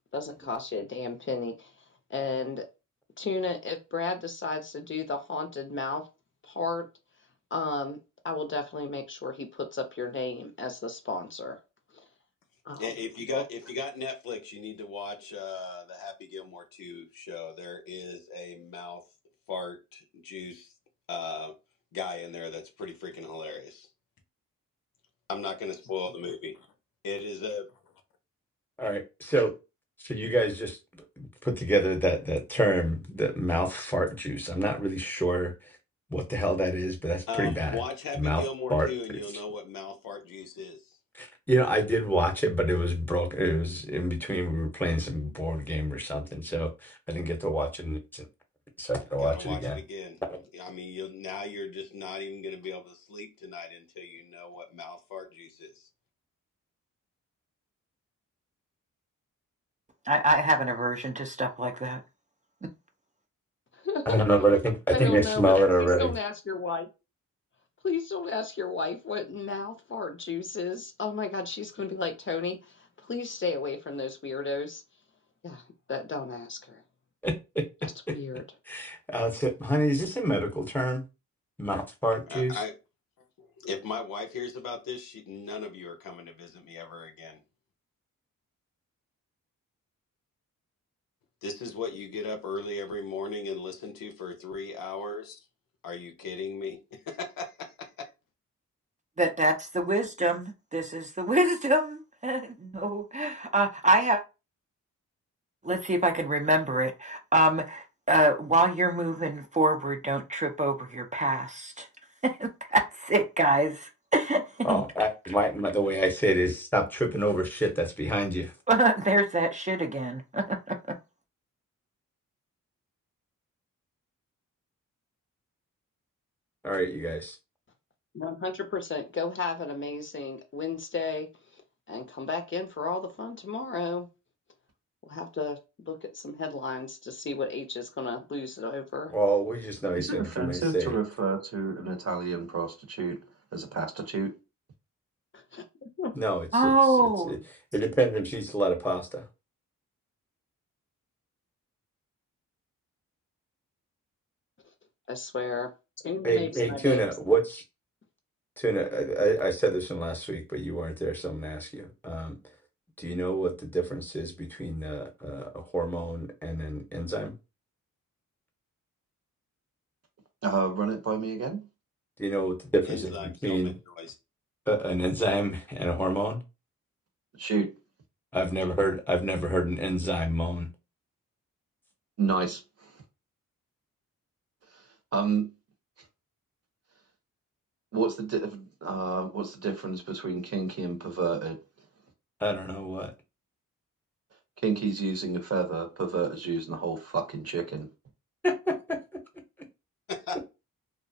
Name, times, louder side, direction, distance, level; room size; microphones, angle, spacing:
voice 1, 0.1-1.7 2.1-2.6 3.2-6.0 6.4-6.9 7.5-8.0 8.2-11.6 11.9-12.0 12.7-12.9 13.3-13.4 63.7-64.2 64.9-66.9 67.8-74.8 75.4-75.6 75.9-76.8 77.8-78.4 128.1-131.3 131.9-134.1 135.1-135.6 135.9-139.1 145.3-145.6 146.0-146.1 155.1-155.7 156.0-157.0, left 4 dB, 35° left, 0.5 m, -33 dB
voice 2, 12.8-19.0 19.5-20.7 21.1-21.5 21.9-23.9 25.3-26.5 27.0-27.6 37.3-40.8 49.2-50.2 50.5-55.9 82.3-82.7 83.4-87.4 91.4-95.4 95.8-98.1 172.8-174.1 200.1-200.4, left 4 dB, 80° left, 0.6 m, -37 dB
voice 3, 28.8-29.5 30.0-35.5 36.1-37.8 38.1-38.4 38.7-38.9 41.1-48.3 48.8-49.8 50.3-50.4 64.1-66.1 77.2-77.6 78.1-78.2 78.7-81.0 81.6-82.6 114.6-118.5 126.6-127.4 139.1-141.0 146.1-147.0 147.2-147.4 147.7-149.2 156.2-157.6 158.6-162.4 163.0-167.3 172.2-173.7 174.7-176.4 178.3-180.7 192.4-193.1 198.4-199.0, right 1 dB, 5° left, 0.8 m, -28 dB
voice 4, 60.1-62.0 99.2-100.4 100.7-104.2 105.6-111.9 112.2-114.8 118.7-120.8 146.5-147.4, right 1 dB, 20° right, 0.5 m, -25 dB
voice 5, 140.0-143.2 143.5-144.3 170.4-171.6 177.4-177.7 182.2-182.9 185.1-185.5 187.9-191.6 194.6-197.9, right 4 dB, 45° right, 0.8 m, -30 dB
2.4 x 2.0 x 2.6 m
cardioid pair, 45°, 34 cm